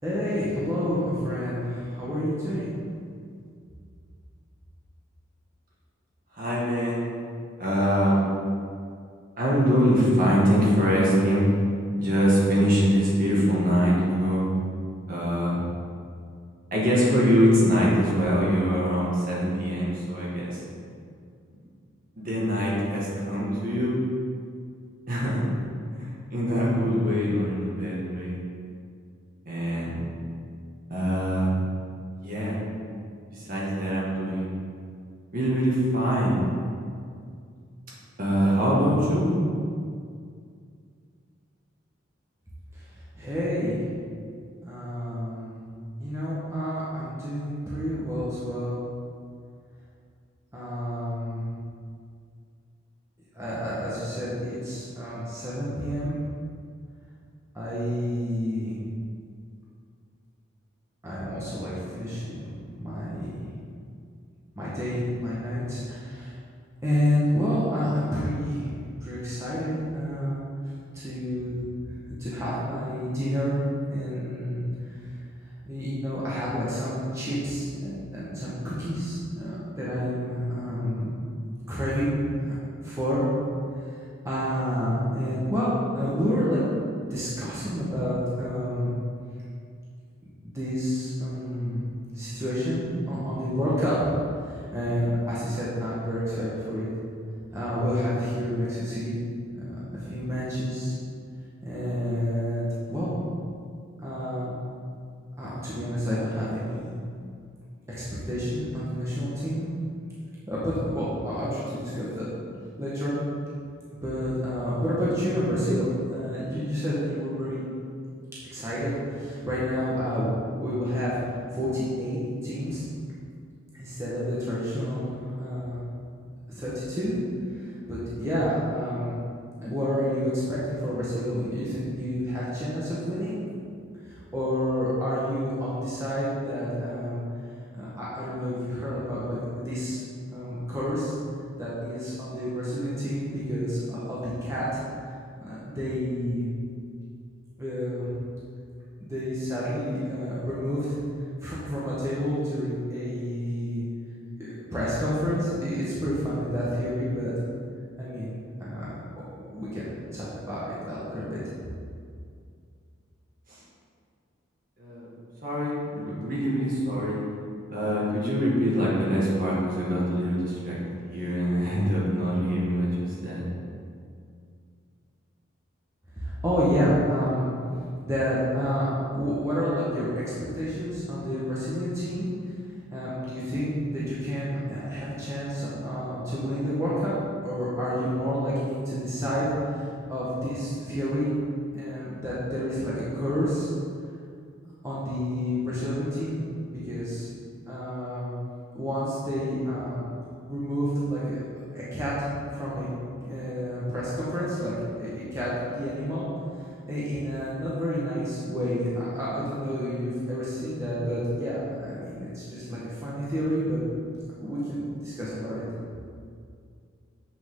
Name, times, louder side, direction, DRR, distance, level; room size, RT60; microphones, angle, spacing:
voice 1, 0.0-2.8 42.7-42.8 43.1-43.8 44.6-45.5 46.0-48.8 50.5-51.5 53.3-56.2 57.5-58.8 61.0-62.5 62.8-63.5 64.5-66.3 66.8-68.7 69.0-70.4 70.9-71.6 71.9-73.6 73.9-74.9 75.6-81.1 81.7-82.5 82.8-83.2 83.8-83.9 84.2-86.6 87.1-88.9 90.4-91.8 92.1-94.1 94.4-96.9 97.5-99.2 99.6-101.0 101.6-103.1 104.0-104.6 105.4-107.0 107.9-109.7 110.5-112.3 112.8-113.2 114.0-117.6 118.5-121.1 121.5-122.8 123.8-125.8 126.5-127.2 127.6-129.1 129.6-133.4 134.0-137.2 137.7-140.0 140.3-141.1 141.6-146.5 147.6-148.1 149.0-150.8 151.4-153.8 154.4-157.3 158.0-158.3 158.6-159.0 159.4-161.4 176.2-177.5 178.0-178.9 179.1-180.1 180.5-182.3 182.9-187.1 187.4-191.3 191.7-193.7 194.8-196.4 196.9-197.3 197.7-198.3 198.7-200.0 200.5-201.4 201.7-202.9 203.2-206.3 206.9-213.8 214.4-215.6, equal, 15° right, -9 dB, 1.5 m, -29 dB
voice 2, 6.3-7.1 7.6-8.2 9.4-11.5 11.9-14.4 15.1-15.6 16.7-20.6 22.2-24.0 25.1-25.5 25.9-28.4 29.5-30.0 30.9-31.5 32.2-32.6 33.3-34.5 35.3-36.4 38.2-39.3 163.5-163.6 164.8-165.1 165.4-167.2 167.7-170.8 171.1-173.5, equal, 45° right, -6 dB, 2.0 m, -24 dB
8.0 x 7.0 x 3.9 m, 2.2 s
head